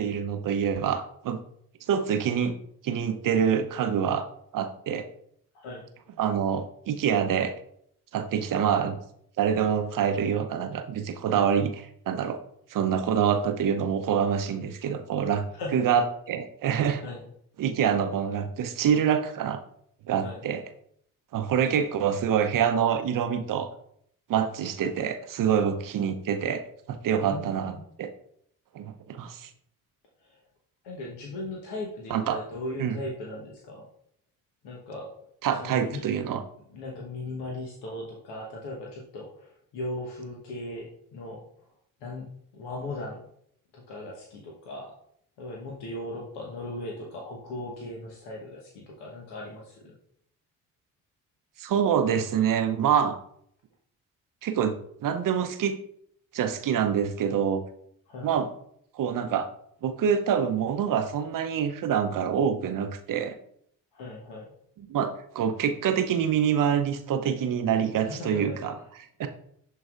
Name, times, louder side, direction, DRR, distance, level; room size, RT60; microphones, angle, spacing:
voice 1, 0.0-1.4 1.9-2.5 2.8-4.2 4.5-5.1 6.2-7.5 8.1-9.0 9.4-12.4 12.7-15.4 15.7-17.0 17.6-19.6 20.1-20.6 21.3-23.7 24.3-26.6 26.9-28.1 28.7-29.5 32.1-32.4 32.8-33.0 35.4-36.4 51.6-53.2 54.4-54.7 55.0-55.8 56.3-57.6 58.2-58.5 58.9-59.5 59.8-63.4 64.8-68.8 69.2-69.3, right 8 dB, 50° right, 8 dB, 0.7 m, -26 dB
voice 2, 5.5-5.9 15.5-15.8 17.0-17.3 20.2-20.4 27.2-27.8 30.2-30.4 30.8-33.8 34.6-35.1 35.6-36.2 36.7-41.4 42.0-42.3 42.5-43.2 43.7-44.9 45.4-49.9 58.1-58.4 63.9-64.5 68.0-68.6, left 2 dB, 65° left, -2 dB, 1.2 m, -38 dB
11.0 x 3.9 x 2.4 m, 0.69 s
hypercardioid pair, 40°, 43 cm